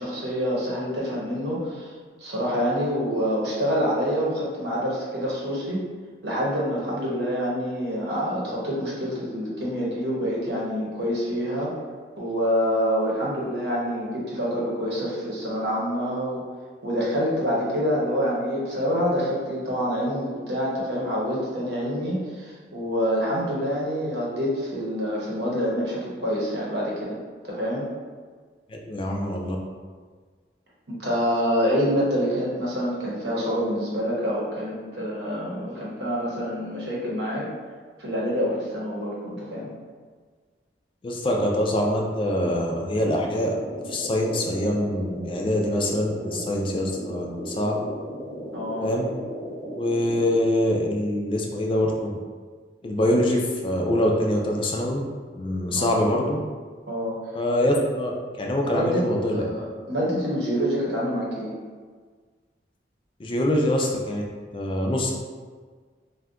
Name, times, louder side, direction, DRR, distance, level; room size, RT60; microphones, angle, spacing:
voice 1, 0.0-1.9 2.2-5.8 6.2-11.7 12.2-16.4 16.8-27.2 27.4-27.9 30.9-37.5 38.0-39.7 48.5-48.9 55.7-56.0 56.9-57.4 58.6-59.0 59.3-61.5, equal, 70° right, -5 dB, 0.9 m, -26 dB
voice 2, 28.7-29.6 41.0-43.6 43.9-47.8 48.8-49.1 49.8-52.1 52.8-55.0 55.3-56.4 57.3-58.1 58.4-59.4 63.2-64.2 64.5-65.1, left 1 dB, 30° left, -1 dB, 0.3 m, -24 dB
sound 1, 42.9-50.4, equal, 10° right, 0.7 m, -36 dB
2.6 x 2.2 x 3.6 m, 1.5 s
head